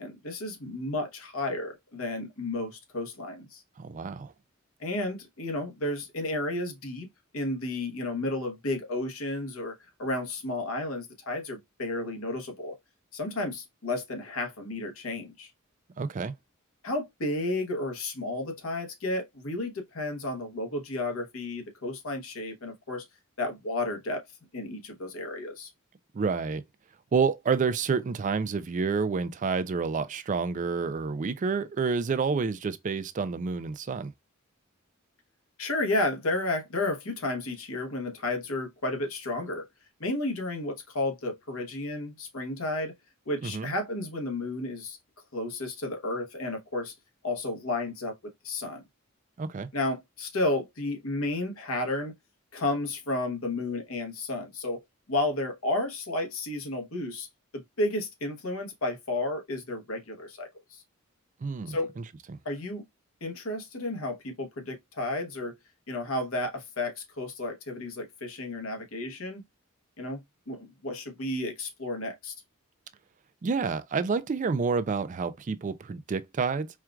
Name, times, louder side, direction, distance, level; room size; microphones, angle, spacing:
voice 1, 0.0-3.6 4.8-7.1 7.3-9.7 10.0-12.8 13.1-15.5 16.8-23.0 23.4-24.2 24.5-25.7 35.6-39.7 40.0-42.9 43.3-45.0 45.3-46.9 47.2-48.2 48.4-48.8 49.7-52.1 52.5-54.8 55.1-57.3 57.5-60.8 61.7-61.9 62.4-62.8 63.2-65.6 65.9-69.4 70.0-70.2 70.5-72.3, left 2 dB, 80° left, 1.1 m, -32 dB
voice 2, 3.8-4.3 16.0-16.3 26.1-26.6 27.1-34.1 43.4-43.7 49.4-49.7 61.4-61.8 62.3-62.4 73.4-76.7, right 5 dB, 35° right, 0.4 m, -29 dB
4.4 x 2.4 x 2.3 m
head